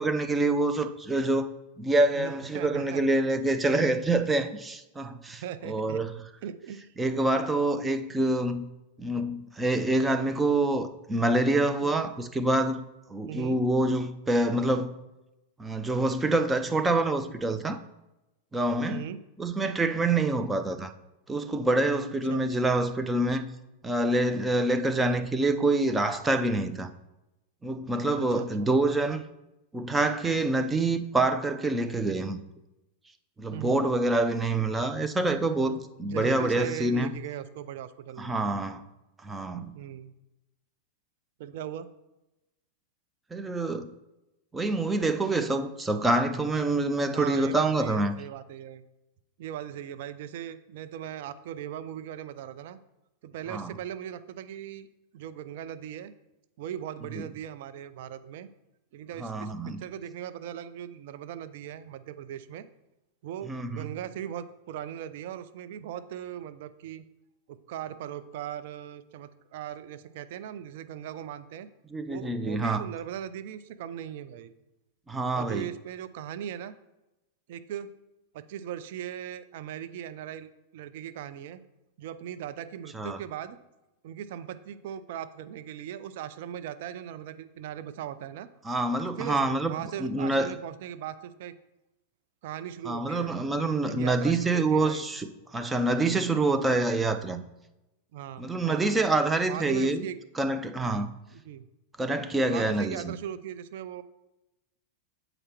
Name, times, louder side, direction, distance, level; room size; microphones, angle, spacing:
voice 1, 0.0-1.5 1.8-6.1 7.0-8.7 9.0-12.8 13.1-14.9 15.6-17.8 18.5-19.0 19.4-20.9 21.3-23.4 23.8-26.9 27.6-29.2 29.7-32.4 33.4-37.1 38.2-38.8 39.2-39.7 43.3-43.9 44.5-48.1 53.5-53.7 57.1-57.2 59.2-59.8 63.5-63.9 71.9-72.8 75.1-75.7 82.9-83.2 88.6-89.7 90.0-90.6 92.9-97.4 98.4-100.0 100.4-101.1 102.0-103.1, right 2 dB, 10° right, 0.6 m, -26 dB
voice 2, 2.1-3.0 5.3-6.0 6.4-6.9 11.8-11.9 13.3-13.6 18.9-19.2 22.3-22.5 28.1-28.7 33.5-33.9 35.6-38.4 39.7-40.1 41.4-41.9 47.1-48.8 49.4-52.8 53.2-54.9 55.1-56.1 56.6-58.6 58.9-62.7 63.2-67.0 67.5-71.7 72.1-74.5 75.3-76.7 77.5-77.9 78.3-81.6 82.0-83.6 84.0-88.5 89.2-91.5 92.4-93.3 93.8-95.1 96.0-96.3 98.1-99.0 99.5-100.2 101.3-101.7 102.4-104.0, right 10 dB, 65° right, 0.5 m, -39 dB
7.8 x 4.9 x 4.5 m
hypercardioid pair, 110°, 0 cm